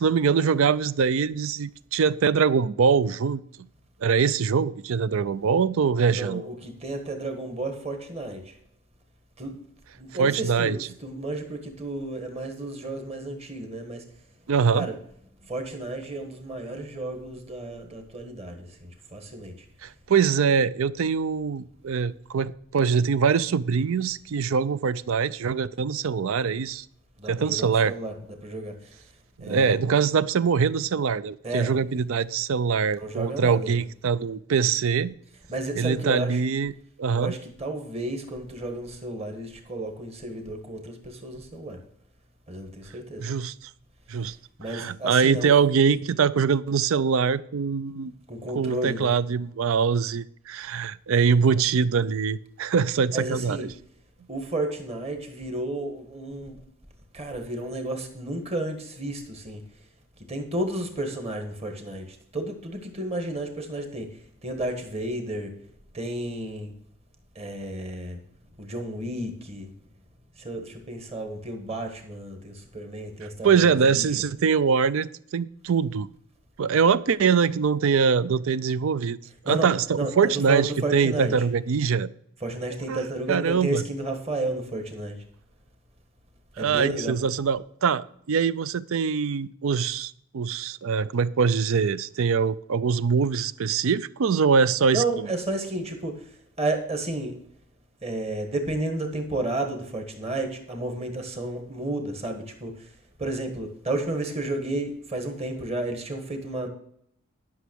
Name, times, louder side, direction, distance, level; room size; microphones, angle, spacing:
voice 1, 0.0-3.4 4.0-6.4 10.2-10.8 14.5-14.9 19.8-26.8 27.3-27.9 29.4-35.1 35.7-36.7 37.0-37.3 43.2-43.5 44.1-44.4 44.7-48.1 48.5-53.7 73.4-76.1 76.6-79.2 79.5-82.1 82.9-83.0 83.3-83.8 86.6-95.3, right 6 dB, 65° right, 0.4 m, -23 dB
voice 2, 6.0-8.5 9.4-9.6 10.0-14.0 14.7-15.0 15.5-19.5 27.2-28.1 28.4-28.9 29.4-29.8 31.4-31.7 32.9-33.8 35.5-36.4 37.1-41.8 42.5-43.3 44.6-45.5 48.3-49.1 53.1-53.7 54.3-56.6 57.1-59.6 60.3-64.1 64.4-65.5 65.9-66.7 67.3-68.2 68.6-69.7 70.4-74.2 79.4-79.7 80.0-81.3 82.4-85.2 86.6-87.1 94.9-96.3 96.6-97.4 98.0-102.9 103.2-106.7, right 2 dB, 25° right, 1.5 m, -32 dB
11.5 x 6.1 x 6.3 m
head